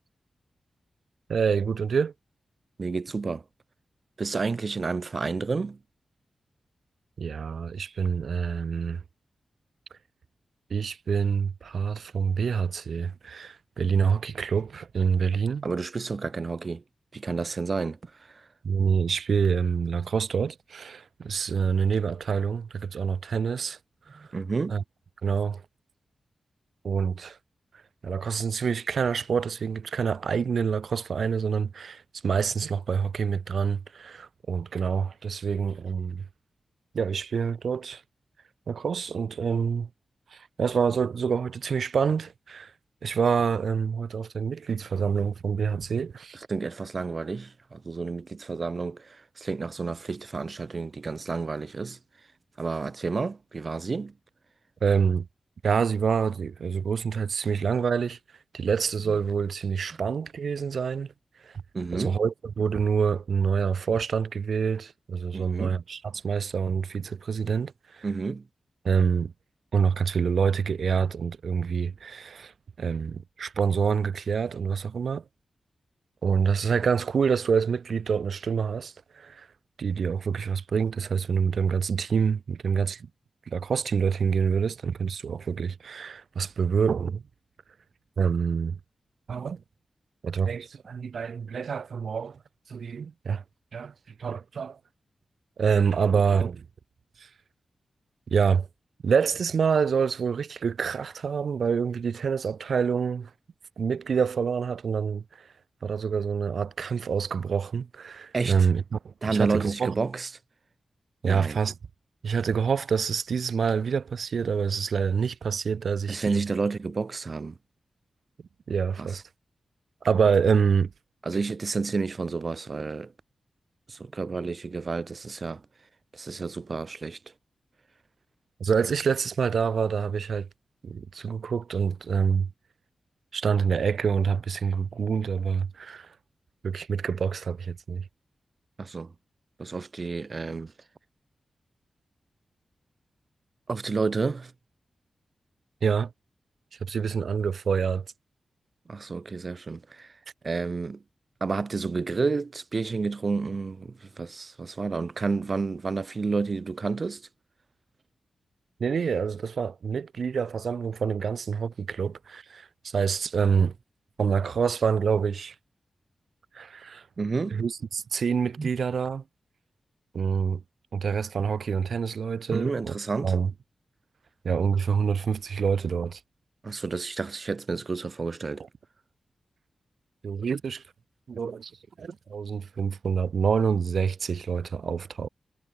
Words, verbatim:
Hey, gut, und dir? Mir geht's super. Bist du eigentlich in einem Verein drin? Ja, ich bin, ähm, ich bin Part vom B H C, Berliner Hockey Club in Berlin. Aber du spielst doch gar kein Hockey. Wie kann das denn sein? Nee, ich spiele im Lacrosse dort. Das ist äh, eine Nebenabteilung. Da gibt es auch noch Tennis. Mhm. Äh, genau. Und ja, Lacrosse ist ein ziemlich kleiner Sport, deswegen gibt es keine eigenen Lacrosse-Vereine, sondern ist meistens noch bei Hockey mit dran. Und genau, deswegen, ähm, ja, ich spiele dort Lacrosse und ähm, das war so, sogar heute ziemlich spannend. Ich war ähm, heute auf der Mitgliedsversammlung vom B H C. Das klingt etwas langweilig. Also so eine Mitgliedsversammlung, das klingt nach so einer Pflichtveranstaltung, die ganz langweilig ist. Aber erzähl mal, wie war sie? Ähm, ja, sie war sie- also größtenteils ziemlich langweilig. Die letzte soll wohl ziemlich spannend gewesen sein. Also Mhm. heute wurde nur ein neuer Vorstand gewählt, also so ein Mhm. neuer Schatzmeister und Vizepräsident. Mhm. Ähm, und noch ganz viele Leute geehrt und irgendwie ähm, Sponsoren geklärt und was auch immer. Und das ist halt ganz cool, dass du als Mitglied dort eine Stimme hast, die dir auch wirklich was bringt. Das heißt, wenn du mit dem ganzen Team, mit dem ganzen Lacrosse-Team dorthin gehen würdest, dann könntest du auch wirklich was bewirken. Ähm, Paul, warte mal. Denkst du an die beiden Blätter für morgen zu geben? Ja. Ja, top, top. Ähm, aber ja, letztes Mal soll es wohl richtig gekracht haben, weil irgendwie die Tennisabteilung Mitglieder verloren hat und dann war da sogar so eine Art Kampf ausgebrochen. Echt? Ähm, Da haben ich da hatte Leute sich gehofft, geboxt? ja, Nein. fast. Ich hatte gehofft, dass es dieses Mal wieder passiert, aber es ist leider nicht passiert, da sich Als wenn sich die, da Leute geboxt haben. ja, Krass. fast. Aber ähm, Also ich distanziere mich von sowas, weil so körperliche Gewalt, das ist ja, das ist ja super schlecht. also als ich letztes Mal da war, da habe ich halt zugeguckt und ähm, stand in der Ecke und habe ein bisschen gegoont, aber wirklich mitgeboxt habe ich jetzt nicht. Ach so. Was auf die, ähm, auf die Leute. Ja, ich habe sie ein bisschen angefeuert. Ach so, okay, sehr schön. Ähm, aber habt ihr so gegrillt, Bierchen getrunken? Was, was war da? Und kann, waren, waren da viele Leute, die du kanntest? Nee, nee, also das war Mitgliederversammlung von dem ganzen Hockeyclub. Das heißt, ähm, vom Lacrosse waren, glaube ich, Mhm. höchstens zehn Mitglieder da. Mm, Und der Rest waren Hockey- und Mhm, Tennisleute. Und interessant. ähm, ja, ungefähr hundertfünfzig Leute dort. Ach so, dass ich dachte, ich hätte es mir jetzt größer vorgestellt. Theoretisch können dort eintausendfünfhundertneunundsechzig Leute auftauchen.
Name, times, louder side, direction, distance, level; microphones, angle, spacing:
voice 1, 1.3-2.1 7.2-9.0 10.7-15.7 18.6-23.8 24.1-24.3 24.7-24.8 25.2-25.6 26.8-27.4 28.0-36.2 36.9-38.0 38.7-39.9 40.3-42.7 43.0-46.4 54.8-55.3 55.6-58.2 58.5-61.1 61.4-61.5 61.9-68.0 68.8-69.3 69.7-72.5 72.8-75.2 76.2-79.5 79.8-83.1 83.5-87.2 88.2-88.8 89.3-89.6 90.2-92.4 92.7-93.4 93.7-93.9 94.2-94.8 95.6-96.7 97.2-97.3 98.3-98.7 99.0-103.3 103.8-105.5 105.8-109.9 111.2-111.7 112.2-116.4 118.7-119.2 120.0-120.9 128.6-130.5 130.8-132.5 133.3-136.1 136.6-138.0 145.8-146.1 146.8-148.0 158.8-163.7 164.2-165.5 166.5-167.1 167.5-169.2 170.1-170.6 170.9-172.9 173.2-173.5 174.4-176.2 180.2-180.8 181.3-181.7 182.0-185.3, right 6 dB, 75° right, 2.5 m, -26 dB
voice 2, 2.8-3.4 4.2-5.8 15.6-16.8 17.1-18.5 24.1-24.8 46.3-52.0 52.6-54.1 59.9-60.0 61.7-62.2 65.3-65.8 68.0-68.5 108.3-108.7 109.2-110.3 111.2-111.6 116.1-117.6 119.0-119.2 121.2-123.1 123.9-125.6 126.1-127.2 138.8-139.1 139.6-140.7 143.7-144.5 148.9-150.2 150.4-151.0 151.4-157.3 163.6-163.7 167.2-167.6 168.6-168.7 172.5-173.3 176.6-178.7, right 4 dB, 50° right, 3.5 m, -30 dB
wide cardioid pair, 85°, 0 cm